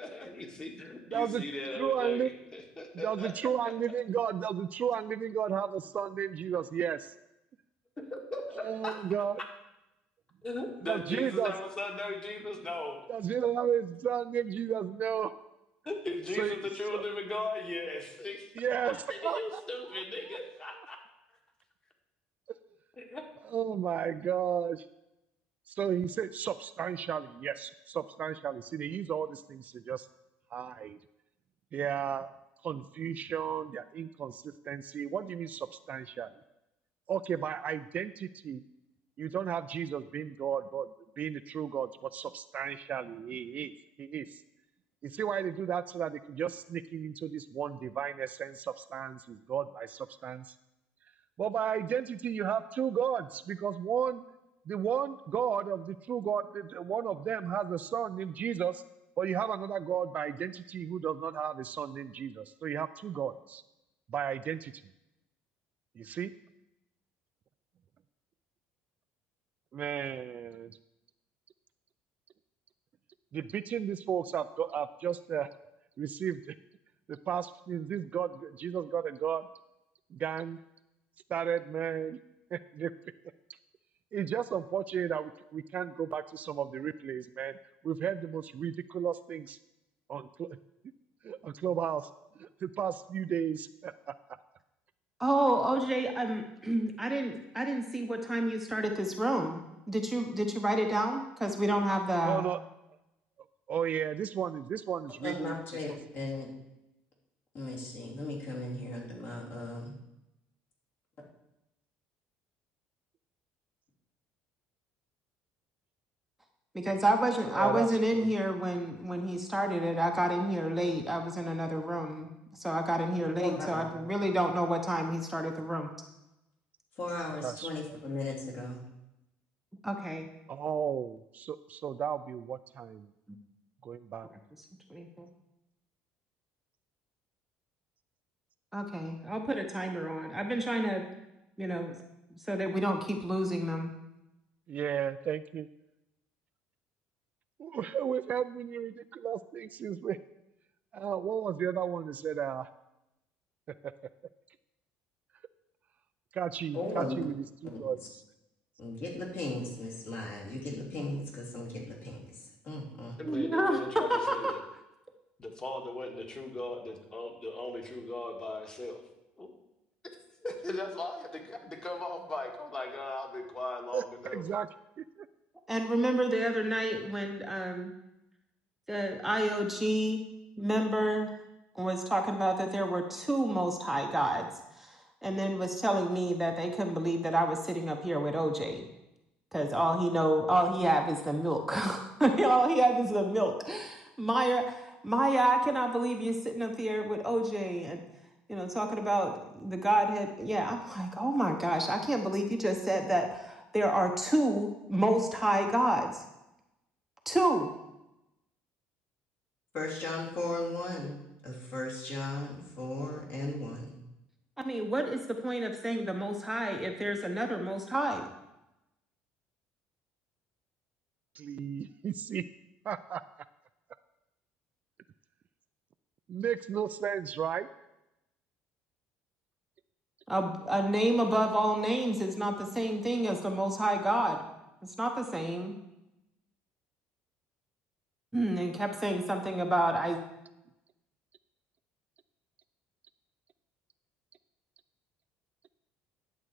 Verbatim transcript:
you see, you does, see the true and li- does the true and living God, does the true and living God have a son named Jesus? Yes. Oh God. Does, does Jesus, Jesus have a son named Jesus? No. Does Jesus have a son named Jesus? No. Is Jesus so, the true and living God? Yes. Yes. You stupid nigga. Oh my gosh. So he said substantially. Yes, substantially. See, they use all these things to just hide their confusion, their inconsistency. What do you mean substantially? Okay, by identity, you don't have Jesus being God, but being the true God, but substantially he is. He is. You see why they do that? So that they could just sneak into this one divine essence, substance, is God by substance. But by identity, you have two gods, because one, the one God of the true God, one of them has a son named Jesus, but you have another God by identity who does not have a son named Jesus. So you have two gods by identity. You see? Man, the beating these folks have, got, have just uh, received the past, this God, Jesus got a God gang started, man. It's just unfortunate that we, we can't go back to some of the replays, man. We've heard the most ridiculous things on, on Clubhouse the past few days. Oh, O J, um, I didn't, I didn't see what time you started this room. Did you, did you write it down? Because we don't have the. Oh, no. Oh yeah, this one is this one is really. Let me see. Let me come in here under my um. Because I wasn't, I wasn't in here when when he started it. I got in here late. I was in another room, so I got in here late. So I really don't know what time he started the room. Four hours, twenty-four minutes ago. Okay. Oh, so so that'll be what time? Going back. twenty-four. Okay, I'll put a timer on. I've been trying to, you know, so that we don't keep losing them. Yeah, thank you. We've had many ridiculous things since we. Uh, what was the other one that said? Uh, catchy, oh, catchy with his two gods. I'm getting the pings, Miss Live. You get the pings because I'm getting the pings. Mm-hmm. No. The Father wasn't the true God, the, um, the only true God by itself. That's why I had to, to come off mic. I'm like, oh, I've been quiet long enough. Exactly. And remember the other night when um, the I O G member was talking about that there were two Most High gods, and then was telling me that they couldn't believe that I was sitting up here with O J because all he know, all he have is the milk. All he have is the milk. Maya, Maya, I cannot believe you're sitting up here with O J and, you know, talking about the Godhead. Yeah, I'm like, oh my gosh, I can't believe you just said that there are two Most High gods. Two. First John four and one. Of First John four and one. I mean, what is the point of saying the Most High if there's another Most High? Please see. Makes no sense, right? A, a name above all names is not the same thing as the Most High God. It's not the same. Hmm, and kept saying something about I.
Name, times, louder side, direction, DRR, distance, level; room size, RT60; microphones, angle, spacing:
voice 1, 0.0-3.7 8.0-9.0 10.4-13.0 15.8-18.5 18.8-21.0 23.0-23.2 163.2-164.6 165.4-169.0 169.4-169.5 170.4-174.4, left 2 dB, 20° left, 3 dB, 1.7 m, -38 dB
voice 2, 1.1-1.4 1.7-2.3 2.9-7.1 8.6-9.4 10.8-11.5 13.1-15.3 16.4-16.6 16.9-17.0 18.6-19.6 19.9-20.0 20.8-20.9 22.5-22.6 23.4-24.9 25.7-30.1 30.5-31.0 31.7-32.3 32.6-36.3 37.1-38.6 39.2-40.9 41.2-43.7 44.0-44.4 45.0-50.6 51.4-54.2 54.7-58.8 59.2-63.6 64.1-64.7 66.0-66.3 69.7-70.8 73.3-75.5 76.0-76.6 77.1-79.5 80.1-80.6 81.3-82.2 82.5-82.9 84.1-87.5 87.8-89.6 90.1-90.6 91.2-92.1 92.4-94.1 102.3-102.6 103.7-105.5 117.5-118.3 124.0-124.1 127.4-128.0 130.5-133.1 133.8-134.3 144.7-145.7 147.6-150.2 150.9-152.7 156.3-158.2 173.9-174.7 175.0-175.3 221.4-222.4 222.8-223.2 226.3-227.7, right 8 dB, 40° right, 13 dB, 0.3 m, -34 dB
voice 3, 95.2-99.6 99.9-102.4 116.7-125.9 129.8-130.3 134.9-135.3 138.7-141.0 141.6-141.9 142.5-143.9 163.2-164.5 175.7-177.9 178.9-180.2 180.6-181.3 181.7-184.5 184.8-188.8 189.5-198.0 198.5-206.2 207.3-207.7 214.6-218.2 230.3-234.4 235.0-235.8 238.3-240.2, right 1 dB, 5° right, 3 dB, 0.8 m, -29 dB
voice 4, 105.2-106.5 107.5-109.9 123.4-123.8 127.0-128.8 156.7-157.2 157.8-157.9 158.8-163.2 209.7-211.2 211.4-214.0, left 2 dB, 50° left, -2 dB, 3.1 m, -37 dB
11.0 x 7.4 x 4.8 m, 0.91 s
cardioid pair, 125°, 4 cm